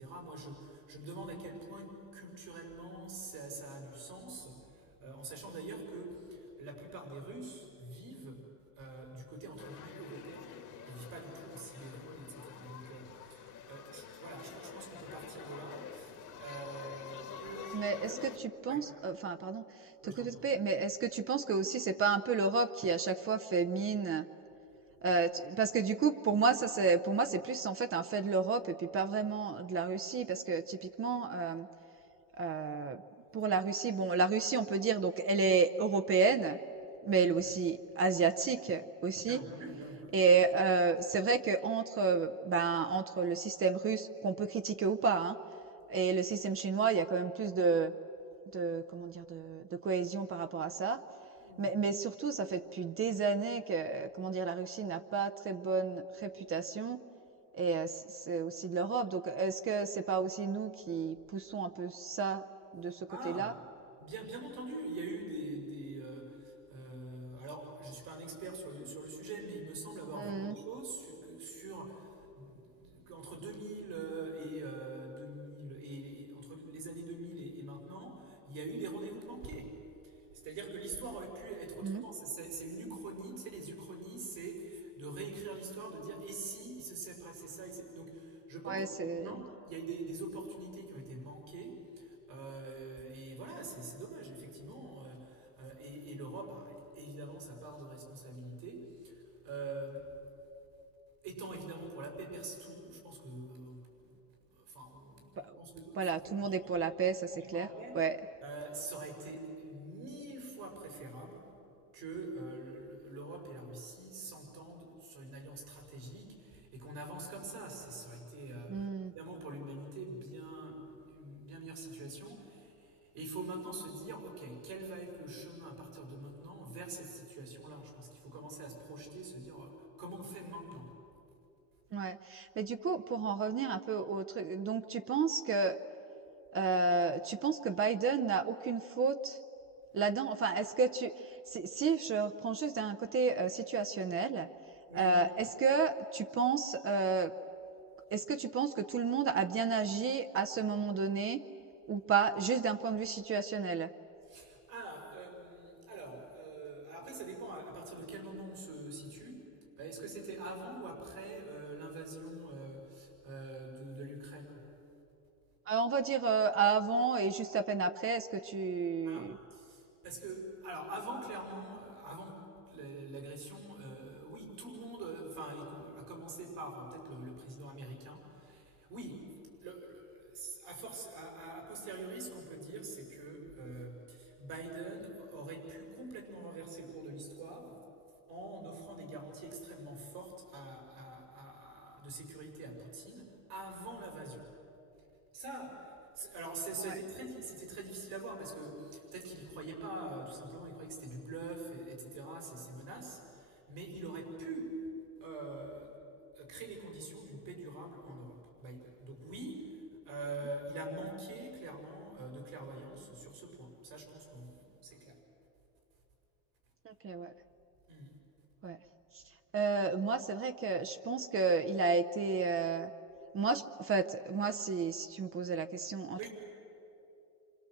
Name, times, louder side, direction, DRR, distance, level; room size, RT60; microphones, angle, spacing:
voice 1, 0.0-8.4 8.7-10.5 10.9-18.4 18.7-18.9 20.0-20.4 37.1-37.3 39.3-40.3 51.4-51.7 63.1-63.5 64.0-79.8 80.0-100.1 101.2-104.2 104.5-106.8 107.3-108.0 108.4-111.5 111.9-118.9 119.1-130.9 144.9-145.1 154.2-159.5 159.8-164.7 169.0-179.3 179.6-187.8 188.3-194.5 195.3-204.8 205.2-205.9 206.3-209.8 210.0-215.2 217.9-218.2 226.1-226.3, right 2 dB, 85° right, 2 dB, 6.0 m, -45 dB
sound 1, 9.6-18.4, left 9 dB, 45° left, 1.6 m, -48 dB
voice 2, 17.7-18.3 18.6-24.3 25.0-31.7 32.4-33.0 33.3-36.6 37.0-39.4 40.1-45.4 45.9-47.9 48.5-51.0 51.6-57.0 57.5-62.4 62.7-63.5 70.2-70.5 81.8-82.0 88.7-89.3 105.4-105.6 106.0-107.7 107.9-108.2 118.7-119.1 131.9-135.8 136.5-139.4 139.9-144.5 144.9-147.3 148.1-151.4 151.9-153.9 165.7-169.4 216.9-217.3 218.6-218.8 219.5-222.9 223.3-226.2, right 5 dB, 35° right, 10 dB, 0.7 m, -31 dB
29.5 x 25.5 x 7.8 m, 2.9 s
cardioid pair, 140°, 41 cm